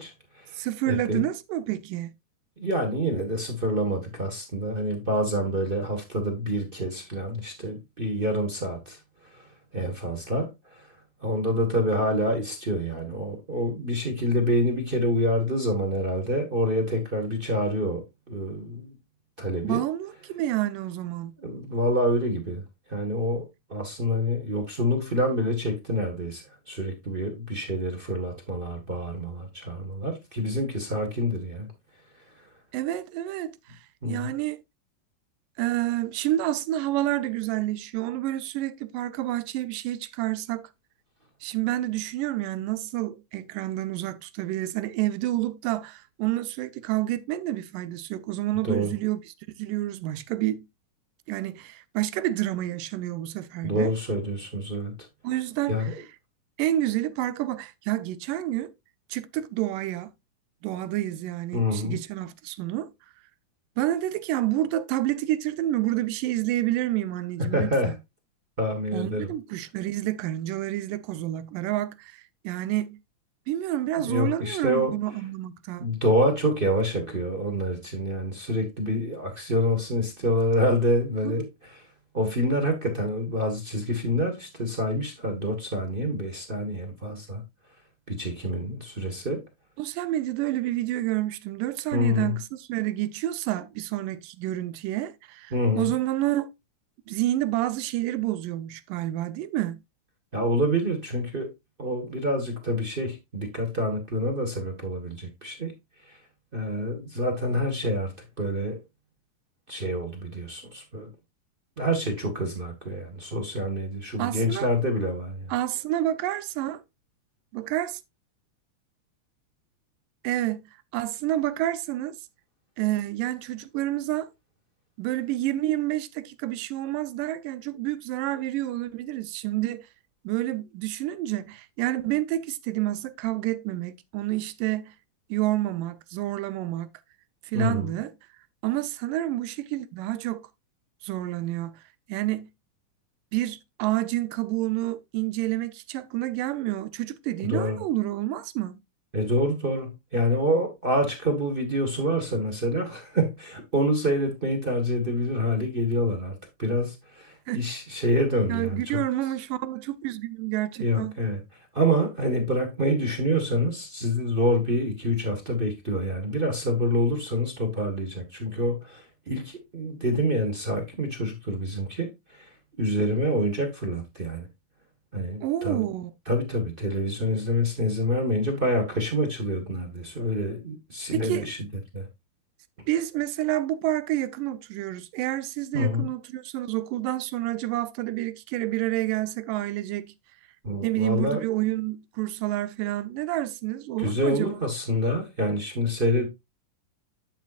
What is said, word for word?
Epey. Sıfırladınız mı peki? Yani yine de sıfırlamadık aslında. Hani bazen böyle haftada bir kez falan işte bir yarım saat en fazla. Onda da tabii hala istiyor yani. O, o bir şekilde beyni bir kere uyardığı zaman herhalde oraya tekrar bir çağırıyor e, talebi. Bağımlılık gibi yani o zaman. Vallahi öyle gibi. Yani o aslında hani yoksunluk falan bile çekti neredeyse. Sürekli bir, bir şeyleri fırlatmalar, bağırmalar, çağırmalar. Ki bizimki sakindir yani. Evet, evet. Hı. Yani e, şimdi aslında havalar da güzelleşiyor. Onu böyle sürekli parka bahçeye bir şeye çıkarsak. Şimdi ben de düşünüyorum yani nasıl ekrandan uzak tutabiliriz? Hani evde olup da onunla sürekli kavga etmenin de bir faydası yok. O zaman o da Doğru. üzülüyor, biz de üzülüyoruz. Başka bir yani başka bir drama yaşanıyor bu sefer Doğru de. söylüyorsunuz, evet. O yüzden Ya en güzeli parka bak. Ya geçen gün çıktık doğaya. Doğadayız yani işte hı, geçen hafta sonu. Bana dedi ki yani burada tableti getirdin mi? Burada bir şey izleyebilir miyim anneciğim lütfen? tahmin Oğlum ederim. dedim kuşları izle, karıncaları izle, kozalaklara bak. Yani bilmiyorum biraz Yok işte zorlanıyorum o bunu anlamakta. doğa çok yavaş akıyor onlar için yani sürekli bir aksiyon olsun istiyorlar herhalde böyle. O filmler hakikaten bazı çizgi filmler işte saymışlar dört saniye mi beş saniye en fazla bir çekimin süresi. Sosyal medyada öyle bir video görmüştüm. Dört saniyeden Hmm, kısa sürede geçiyorsa bir sonraki görüntüye o hmm. zaman o zihinde bazı şeyleri bozuyormuş galiba değil mi? Ya olabilir çünkü o birazcık da bir şey dikkat dağınıklığına da sebep olabilecek bir şey. Ee, zaten her şey artık böyle şey oldu biliyorsunuz böyle. Her şey çok hızlı akıyor yani sosyal medya şu bu Aslında gençlerde bile var yani. aslına bakarsa bakarsan evet aslına bakarsanız e, yani çocuklarımıza böyle bir yirmi yirmi beş dakika bir şey olmaz derken çok büyük zarar veriyor olabiliriz. Şimdi böyle düşününce yani benim tek istediğim aslında kavga etmemek, onu işte yormamak, zorlamamak Hmm. filandı. Ama sanırım bu şekilde daha çok zorlanıyor. Yani bir ağacın kabuğunu incelemek hiç aklına gelmiyor. Çocuk dediğin öyle Doğru. olur olmaz mı? E doğru doğru. Yani o ağaç kabuğu videosu varsa mesela onu seyretmeyi tercih edebilir hale geliyorlar artık. Biraz iş şeye döndü Yani yani çok. gülüyorum ama şu anda çok üzgünüm Yok, gerçekten. evet. Ama hani bırakmayı düşünüyorsanız sizi zor bir iki üç hafta bekliyor yani. Biraz sabırlı olursanız toparlayacak. Çünkü o ilk dedim yani sakin bir çocuktur bizimki. Üzerime oyuncak fırlattı yani. Hani tabii Oo. tabii tabii televizyon izlemesine izin vermeyince bayağı kaşım açılıyordu neredeyse. Öyle sinirli Peki şiddetle. biz mesela bu parka yakın oturuyoruz. Eğer siz de Hı yakın hı. oturuyorsanız okuldan sonra acaba haftada bir iki kere bir araya gelsek ailecek ne bileyim burada bir Valla oyun kursalar falan ne dersiniz? Olur mu güzel olur acaba? aslında. Yani şimdi seyret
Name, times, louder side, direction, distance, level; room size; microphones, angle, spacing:
voice 1, 0.0-0.6 0.9-1.2 2.6-9.0 9.3-10.9 11.2-18.9 19.4-19.8 21.4-22.6 22.9-31.7 34.0-34.3 48.6-49.0 53.6-54.9 55.7-55.9 61.5-62.0 67.4-67.9 68.6-69.3 74.0-75.0 75.8-81.8 82.1-87.4 88.1-89.4 91.9-92.4 95.5-95.9 100.3-101.5 101.8-105.7 106.1-106.2 106.5-108.8 109.7-111.1 111.8-115.5 137.5-137.9 147.4-147.8 149.1-159.0 160.8-161.4 161.7-174.5 175.1-175.8 176.3-181.6 181.9-182.1 185.7-186.0 190.6-191.4 194.0-196.3, equal, 55° right, 0.5 m, -27 dB
voice 2, 0.5-2.1 19.6-21.3 32.7-33.8 34.1-34.6 35.6-40.6 41.4-49.2 49.6-50.7 51.3-53.9 55.2-56.0 56.6-58.7 59.1-60.1 60.6-62.9 63.8-68.0 68.9-73.0 73.5-75.9 81.2-81.5 89.8-96.5 97.1-99.8 114.2-114.7 115.5-116.8 117.5-118.0 120.2-120.6 120.9-122.2 122.8-124.3 125.0-129.9 130.2-134.9 135.3-136.9 137.5-138.1 138.6-140.5 141.0-141.8 142.1-142.5 143.3-148.8 157.5-157.6 158.5-161.1 175.4-176.1 181.1-181.5 182.9-190.1 190.8-194.5, right 15 dB, 90° right, 2.3 m, -29 dB
11.0 x 6.7 x 2.4 m
omnidirectional pair, 3.7 m